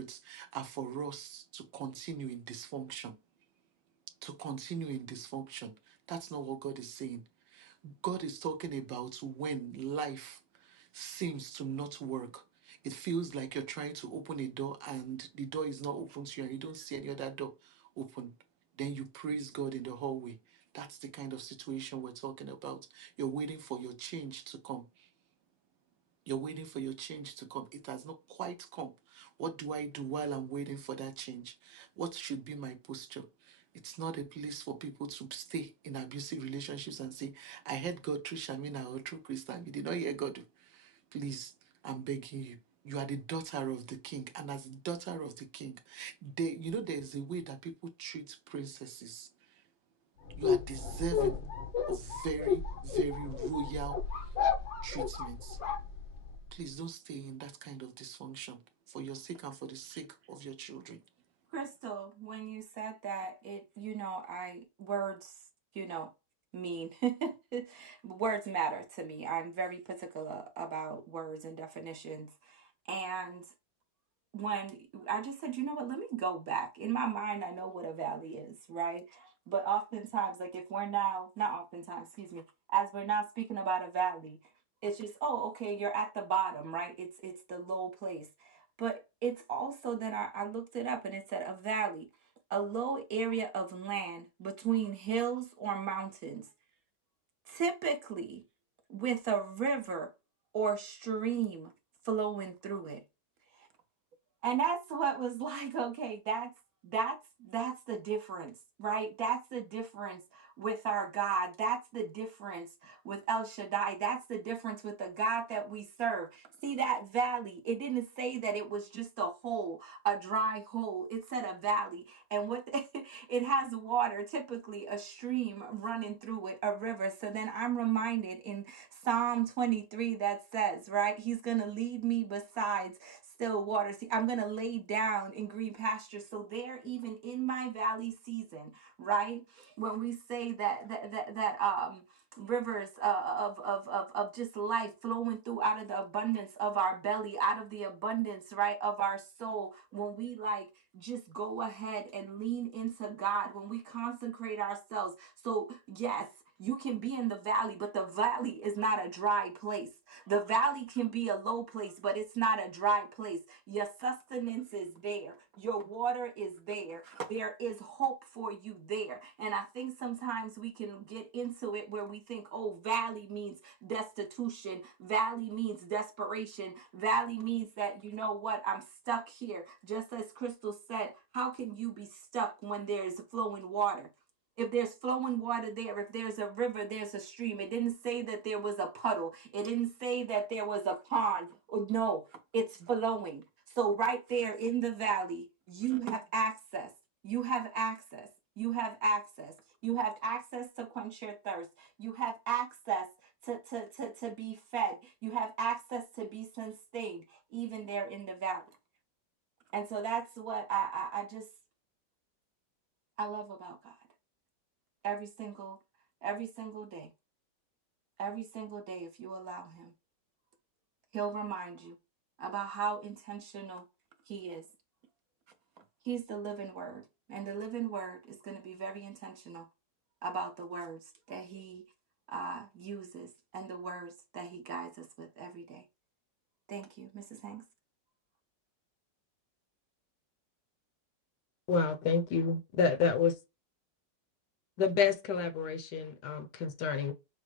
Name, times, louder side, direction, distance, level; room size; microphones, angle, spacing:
voice 1, 0.0-3.2 4.2-18.3 18.8-25.1 26.3-41.5 41.8-42.6 42.8-49.6 50.4-51.4 51.9-54.3 54.8-55.6 56.5-58.6 58.9-61.0, right 7 dB, 90° right, 1.5 m, -39 dB
sound 1, 50.2-56.5, left 6 dB, 90° left, 1.6 m, -33 dB
voice 2, 61.5-65.3 65.8-66.1 66.5-72.3 72.9-73.4 74.3-82.4 82.7-84.4 84.8-92.1 92.5-96.5 97.5-98.4 98.9-100.1 100.5-101.7 102.0-103.0 104.4-106.5 106.8-142.0 142.3-156.3 156.6-184.1 184.6-192.2 192.5-193.4 193.8-196.9 197.2-198.3 198.6-199.5 199.8-203.1 203.4-207.2 207.5-208.6 209.7-211.5 213.2-213.9 215.0-215.8 216.2-217.1 218.2-219.9 221.1-221.9 222.4-223.8 224.3-224.6 226.0-227.0 227.3-229.7 230.2-231.0 231.3-231.8 232.3-235.8 236.7-237.6, right 6 dB, 60° right, 1.1 m, -34 dB
voice 3, 241.7-243.4 244.8-247.1, left 5 dB, 70° left, 1.3 m, -29 dB
6.2 x 2.1 x 3.1 m
omnidirectional pair, 2.0 m